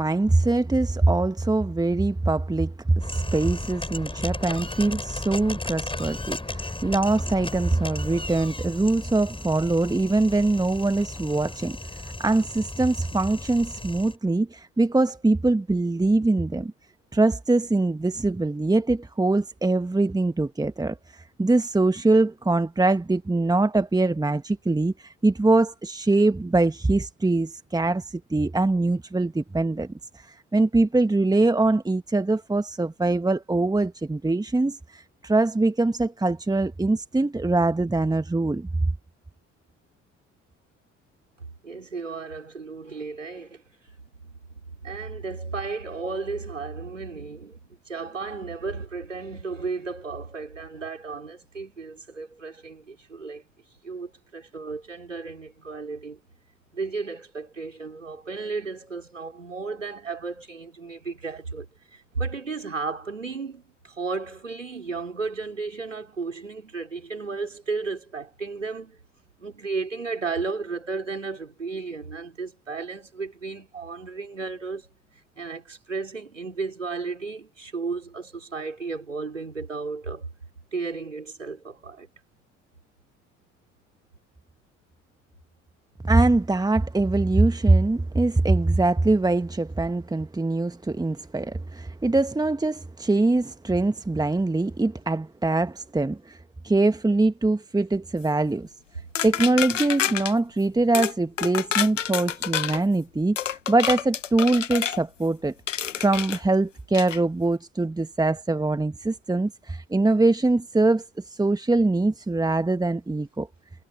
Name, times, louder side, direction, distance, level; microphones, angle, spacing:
voice 1, 0.0-16.7 17.1-38.9 86.0-98.7 99.2-105.5 106.0-113.5, right 2 dB, 10° right, 1.3 m, -23 dB
sound 1, 3.0-14.1, left 2 dB, 15° left, 6.8 m, -35 dB
voice 2, 41.6-43.6 44.2-44.4 44.8-53.4 53.8-56.2 56.7-61.7 61.9-69.0 69.4-74.9 75.4-80.3 80.7-82.1, right 4 dB, 90° right, 4.5 m, -34 dB
sound 2, 99.2-100.3 100.9-101.1 101.4-102.8 103.4-105.0 105.7-106.4 106.9-107.2, left 9 dB, 85° left, 1.1 m, -28 dB
figure-of-eight pair, 50°, 37 cm